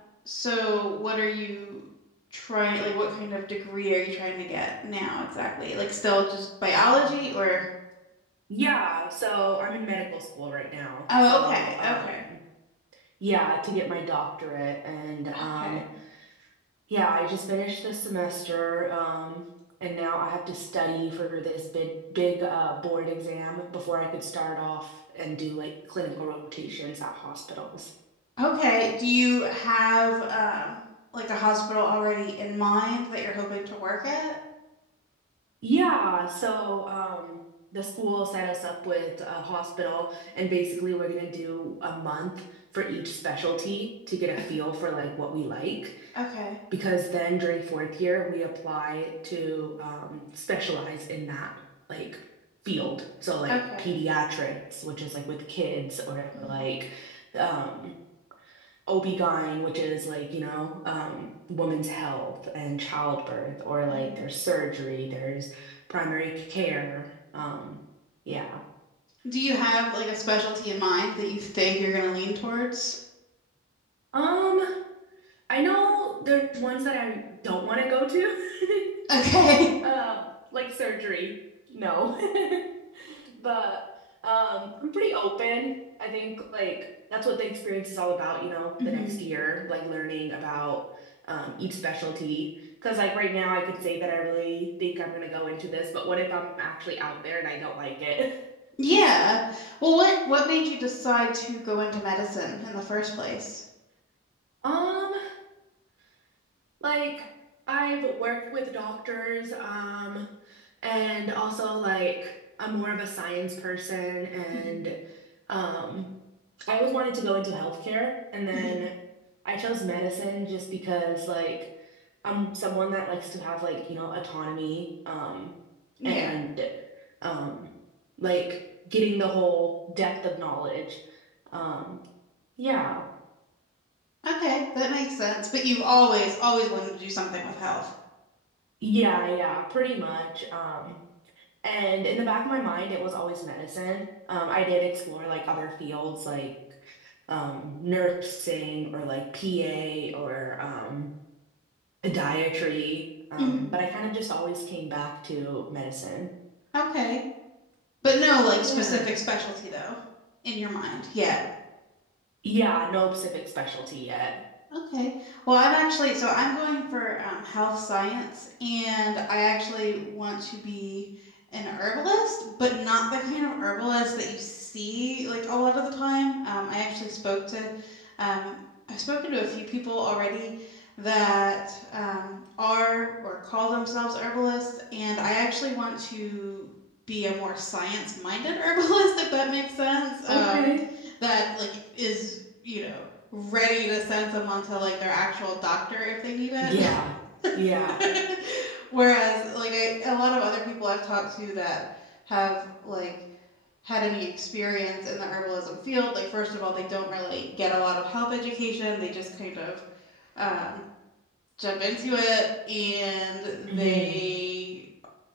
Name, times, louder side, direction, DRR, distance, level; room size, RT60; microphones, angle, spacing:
voice 1, 0.3-1.8 2.3-7.7 11.1-12.2 15.3-15.8 28.4-30.8 31.1-34.3 46.1-46.6 53.5-53.9 56.4-56.6 63.9-64.2 69.2-73.0 79.1-79.7 88.8-89.2 98.8-103.6 114.5-114.8 118.5-118.8 126.0-126.3 134.2-137.9 153.4-153.7 156.7-157.2 158.0-160.0 160.4-161.4 164.7-171.0 171.5-178.6 178.9-186.7 187.1-190.7 191.2-191.7 191.9-192.4 192.6-193.0 193.3-196.9 198.3-201.8 202.3-203.1 203.8-209.8 210.4-210.8 211.6-215.1, left 1 dB, 25° left, -2 dB, 0.4 m, -26 dB
voice 2, 8.5-12.4 13.2-16.3 16.9-19.5 19.8-27.9 35.6-37.4 37.7-42.3 42.7-46.2 46.7-51.5 51.9-52.1 52.6-57.9 58.4-67.8 68.3-68.6 74.1-74.8 75.5-78.8 79.3-79.4 79.8-80.3 80.5-81.3 81.7-82.7 82.9-83.9 84.2-85.7 86.0-86.8 87.1-98.4 98.9-99.0 104.6-105.4 106.8-107.3 107.7-112.3 112.6-115.2 115.5-116.1 116.7-118.9 119.4-121.6 122.2-125.5 126.0-126.7 127.2-127.7 128.2-128.6 128.9-131.2 131.5-132.0 132.6-133.0 138.8-141.0 141.4-144.0 144.3-146.5 146.8-151.1 152.0-153.0 153.3-156.3 158.6-159.1 162.4-164.3 190.3-190.8 196.6-197.1 197.5-198.1 213.7-214.2, right 4 dB, 75° right, 3 dB, 0.4 m, -29 dB
3.4 x 2.4 x 4.3 m, 0.95 s
head